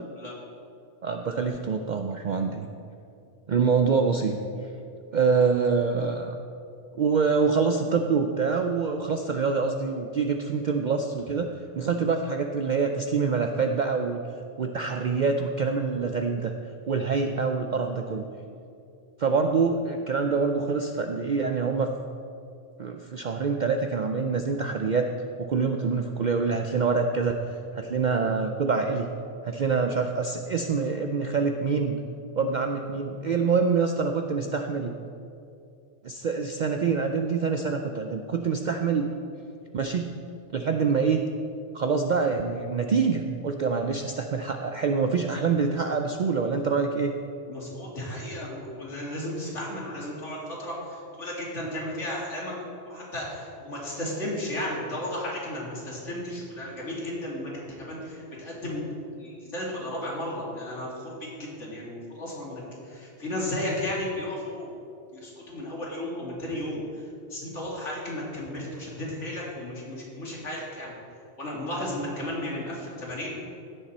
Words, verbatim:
آه، بخليك توضح مرة عندي. الموضوع بسيط. أه و- وخلصت الطب وبتاع، وخلصت الرياضي قصدي، وجي جبت فيه ميتين بلس وكده. دخلت بقى في الحاجات اللي هي تسليم الملفات بقى وال- والتحريات والكلام الغريب ده، والهيئة والقرف ده كله. فبرضو الكلام ده برضو خلص في قد ايه يعني؟ هما في شهرين ثلاثه كانوا عاملين نازلين تحريات، وكل يوم يطلبوني في الكليه يقولوا لي هات لنا ورقه كذا، هات لنا كود عائلي، هات لنا مش عارف أس... اسم ابن خالة مين وابن عمة مين. ايه المهم يا اسطى، انا كنت مستحمل الس... السنتين قدمت، دي ثاني سنه كنت قدمت، كنت مستحمل ماشي لحد ما ايه، خلاص بقى يعني النتيجه، قلت يا معلش استحمل، حقق حلم، ومفيش احلام بتتحقق بسهوله، ولا انت رايك ايه؟ مظبوط، دي حقيقة، ولازم تستحمل، ولازم تقعد فترة طويلة جدا تعمل فيها أحلامك، وحتى وما تستسلمش. يعني انت واضح عليك انك ما استسلمتش، وده جميل جدا انك انت كمان بتقدم ثالث ولا رابع مرة. انا فخور بيك جدا. يعني المفروض اصلا انك في ناس زيك يعني بيقفوا بيسكتوا من اول يوم او من تاني يوم، بس انت واضح عليك انك كملت وشديت حيلك ومش مش ومشي حالك يعني. وانا ملاحظ انك كمان يعني مقفل تمارين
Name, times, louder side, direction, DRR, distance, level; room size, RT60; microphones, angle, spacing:
voice 1, 1.0-2.7 3.5-4.4 5.1-6.4 7.0-14.2 14.6-16.5 16.9-18.2 19.2-21.9 22.8-25.1 25.4-27.4 27.7-29.1 29.4-31.9 32.4-34.9 36.0-39.1 39.7-40.1 40.5-41.3 41.7-47.1, right 5 dB, 60° right, 4 dB, 0.5 m, -25 dB
voice 2, 47.5-61.1 61.6-64.8 65.1-70.9 71.4-73.3, left 1 dB, 70° left, -4 dB, 2.8 m, -34 dB
16.0 x 6.7 x 4.3 m, 2.6 s
omnidirectional pair, 1.3 m